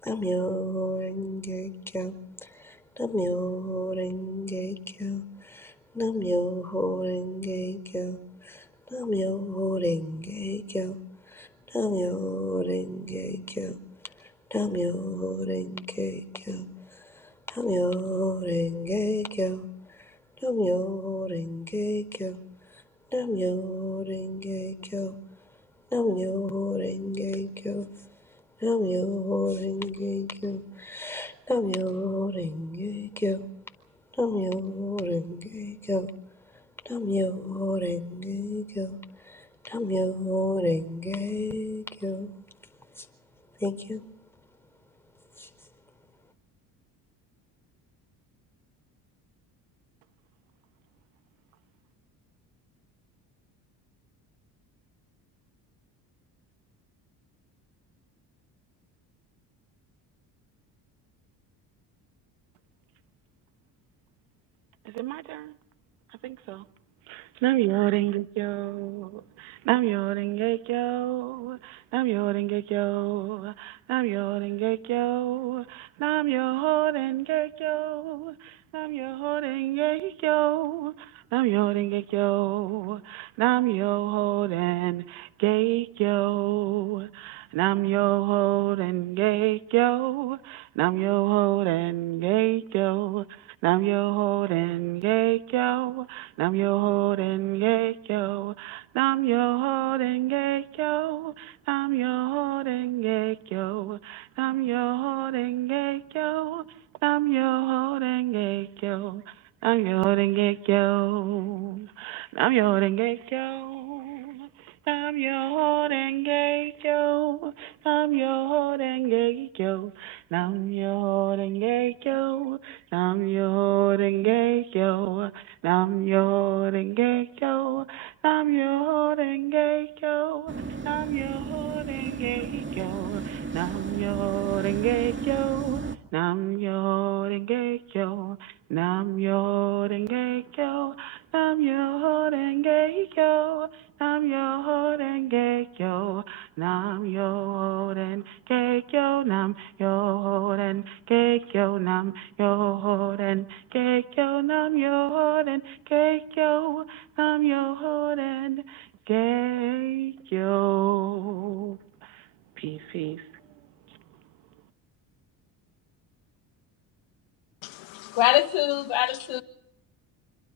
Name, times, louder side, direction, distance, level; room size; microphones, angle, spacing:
voice 1, 0.0-2.1 2.4-11.0 11.3-13.8 14.2-22.4 22.7-22.8 23.1-25.2 25.9-27.9 28.6-33.5 34.1-36.1 36.8-42.3 43.0-43.1 43.6-44.0 45.4-45.5, left 1 dB, 5° left, 4.5 m, -30 dB
voice 2, 64.8-65.5 66.2-66.6 67.1-106.6 107.0-109.3 109.6-114.5 114.9-130.5 130.8-135.8 136.1-162.2 162.6-163.3, right 17 dB, 80° right, 1.5 m, -26 dB
sound 1, 130.5-136.0, right 4 dB, 25° right, 2.3 m, -34 dB
voice 3, 167.6-169.4, left 17 dB, 70° left, 2.0 m, -24 dB
27.5 x 25.5 x 5.4 m
supercardioid pair, 70°, 48 cm